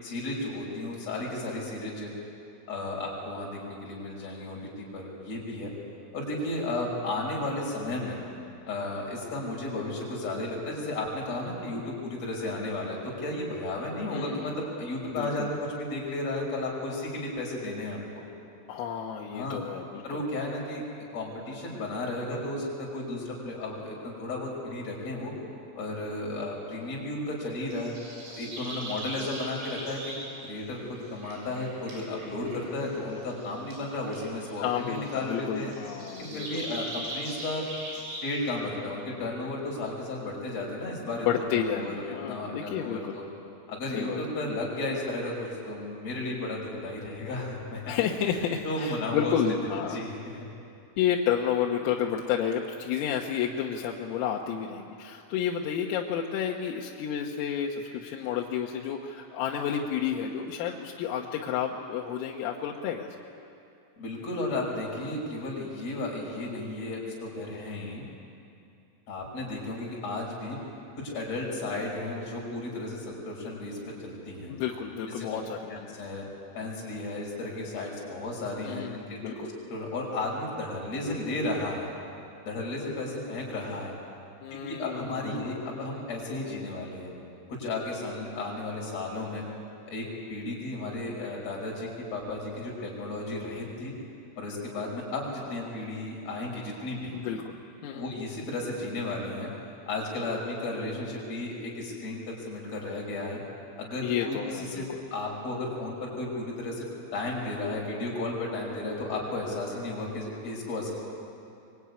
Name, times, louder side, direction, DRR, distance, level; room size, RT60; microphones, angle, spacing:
voice 1, 0.0-2.1 2.7-5.7 6.1-8.2 8.6-18.0 19.3-19.6 20.0-20.8 21.1-25.3 25.8-27.9 28.3-30.0 30.4-35.7 36.2-37.6 38.2-43.2 43.7-48.0 48.6-49.6 49.9-50.4 64.0-68.0 69.1-70.6 71.0-74.5 75.2-75.4 75.7-76.3 76.6-81.9 82.5-84.0 84.7-87.1 87.5-89.4 89.9-93.9 94.4-97.2 97.9-99.5 99.9-103.4 103.8-104.9 105.1-106.9 107.1-111.0, left 2 dB, 30° left, -3 dB, 6.9 m, -34 dB
voice 2, 14.1-14.5 15.2-15.5 18.7-20.2 34.6-36.7 41.3-43.2 43.9-44.2 47.9-50.0 51.0-63.1 74.5-75.6 78.6-79.5 84.4-85.3 97.1-97.6 97.8-98.1 104.0-104.8, left 8 dB, 80° left, -1 dB, 3.9 m, -31 dB
sound 1, 27.7-30.4 30.8-38.5, right 1 dB, 70° right, 9.4 m, -40 dB
24.0 x 24.0 x 9.7 m, 2.5 s
omnidirectional pair, 6.0 m